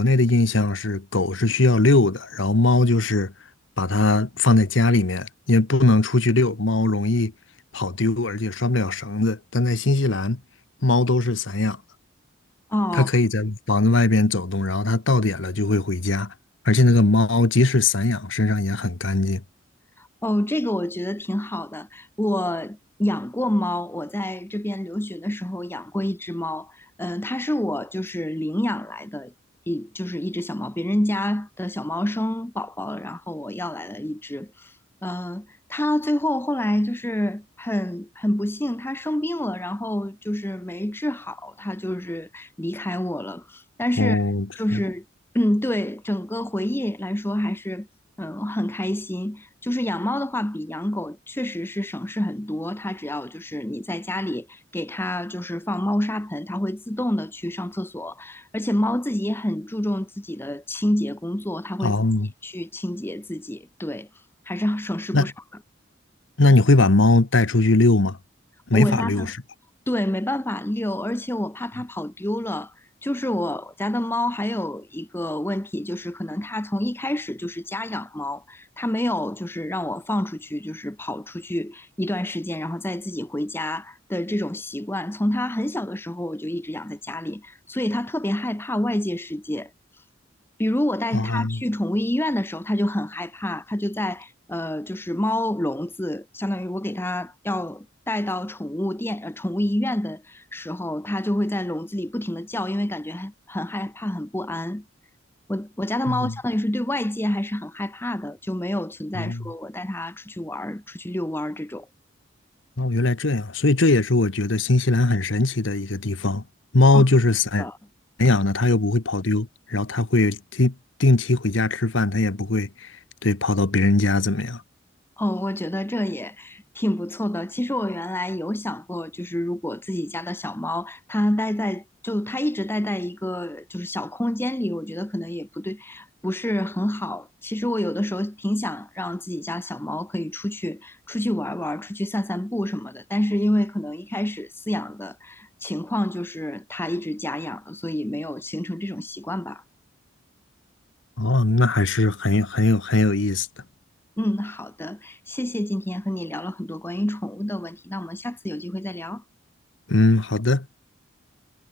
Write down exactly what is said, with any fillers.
国内的印象是狗是需要遛的，然后猫就是把它放在家里面，因为不能出去遛，猫容易跑丢，而且拴不了绳子。但在新西兰，猫都是散养的，它哦，可以在房子外边走动，然后它到点了就会回家，而且那个猫即使散养，身上也很干净。哦，这个我觉得挺好的。我养过猫，我在这边留学的时候养过一只猫，嗯、它是我就是领养来的一就是一只小猫，别人家的小猫生宝宝了，然后我要来了一只，嗯、它最后后来就是很很不幸，它生病了，然后就是没治好，它就是离开我了。但是哦，这样。就是嗯，对整个回忆来说，还是嗯很开心。就是养猫的话，比养狗确实是省事很多。它只要就是你在家里给它就是放猫砂盆，它会自动的去上厕所，而且猫自己也很注重自己的清洁工作，它会自哦，己去清洁自己，对，还是省事不那少的。那你会把猫带出去遛吗？没法我家的，遛是吧？对，没办法遛，而且我怕它跑丢了。就是我家的猫还有一个问题，就是可能它从一开始就是家养猫，它没有就是让我放出去，就是跑出去一段时间，然后再自己回家的这种习惯。从它很小的时候我就一直养在家里，所以它特别害怕外界世界。比如我带它哦，去宠物医院的时候，它就很害怕，它就在呃，就是猫笼子，相当于我给它要带到宠物店、呃宠物医院的时候，它就会在笼子里不停的叫，因为感觉很很害怕、很不安。我我家的猫相嗯当于是对外界还是很害怕的，就没有存在嗯，说我带它出去玩儿、出去遛弯儿这种。哦，原来这样，所以这也是我觉得新西兰很神奇的一个地方。猫就是散养的，它又不会跑丢，然后它会定定期回家吃饭，它也不会对跑到别人家怎么样。哦，我觉得这也挺不错的。其实我原来有想过，就是如果自己家的小猫它待在，就它一直待在一个就是小空间里，我觉得可能也不对，不是很好。其实我有的时候挺想让自己家的小猫可以出去出去玩儿玩儿出去散散步什么的。但是因为可能一开始饲养的情况就是它一直家养的，所以没有形成这种习惯吧。哦，那还是很有很有很有意思的。嗯，好的，谢谢今天和你聊了很多关于宠物的问题，那我们下次有机会再聊。嗯，好的。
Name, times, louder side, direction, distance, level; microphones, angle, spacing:
voice 1, 0.0-3.3 3.8-7.3 7.7-10.4 10.8-11.8 12.9-16.3 16.6-19.4 44.0-44.5 44.7-44.8 61.8-62.3 65.1-65.3 66.4-68.2 68.7-69.3 91.1-91.6 106.1-106.3 109.1-109.5 112.8-116.4 116.7-117.7 118.2-120.7 121.0-122.9 123.2-124.6 151.2-153.5 159.9-160.7, left 2 dB, 75° left, 1.2 m, -20 dB
voice 2, 12.7-13.1 20.0-29.3 29.7-34.8 35.0-44.2 44.6-45.0 45.3-47.9 48.2-62.0 62.4-64.1 64.5-65.3 68.7-69.3 69.9-72.7 73.0-89.7 90.6-104.9 105.5-111.9 116.9-117.1 117.6-117.8 125.2-149.6 154.2-159.2, left 1 dB, 10° left, 0.9 m, -28 dB
head